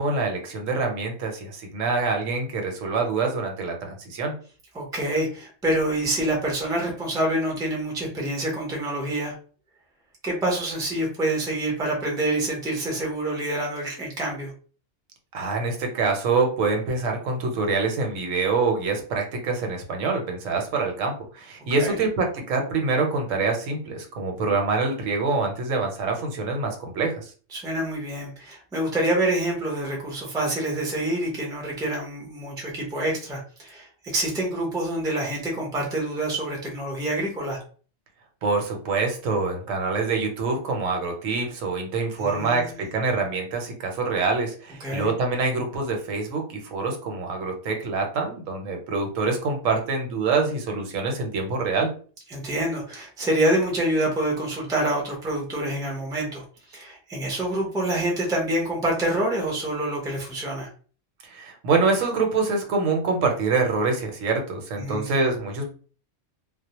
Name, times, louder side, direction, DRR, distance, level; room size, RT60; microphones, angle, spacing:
voice 1, 0.0-4.3 15.3-27.3 38.4-51.9 61.2-65.7, right 4 dB, 85° right, 3 dB, 1.0 m, -25 dB
voice 2, 4.7-9.3 10.2-14.5 21.8-22.0 27.5-37.6 42.2-42.8 44.8-45.1 52.3-60.7 64.8-65.2, right 1 dB, 5° right, -1 dB, 0.4 m, -27 dB
2.2 x 2.0 x 2.8 m, 0.40 s
omnidirectional pair, 1.3 m